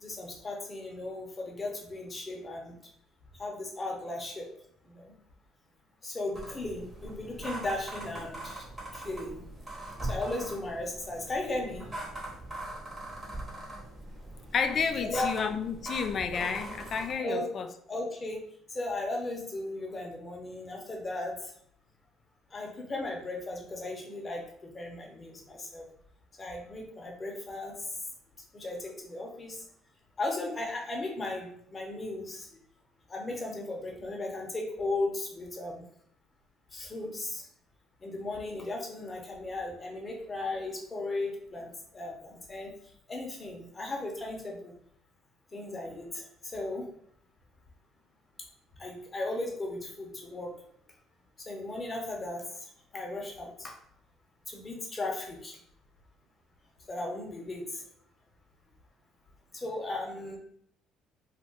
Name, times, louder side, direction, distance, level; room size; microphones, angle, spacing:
voice 1, 0.0-2.8 3.4-4.5 4.8-5.1 6.0-8.7 8.9-9.4 9.9-12.0 15.0-15.3 17.2-17.5 17.9-18.4 18.7-21.5 22.5-25.9 26.4-27.7 28.5-29.6 30.2-32.5 33.1-35.8 36.7-37.5 38.0-42.7 43.1-44.7 45.5-46.9 48.8-50.6 51.4-53.8 54.5-55.6 56.9-57.8 59.5-60.4, left 2 dB, 25° left, 0.9 m, -36 dB
sound 1, 6.3-17.1, right 1 dB, 20° right, 1.2 m, -41 dB
voice 2, 14.5-17.7, left 6 dB, 45° left, 0.3 m, -30 dB
2.5 x 2.3 x 3.7 m
cardioid pair, 105°, 0 cm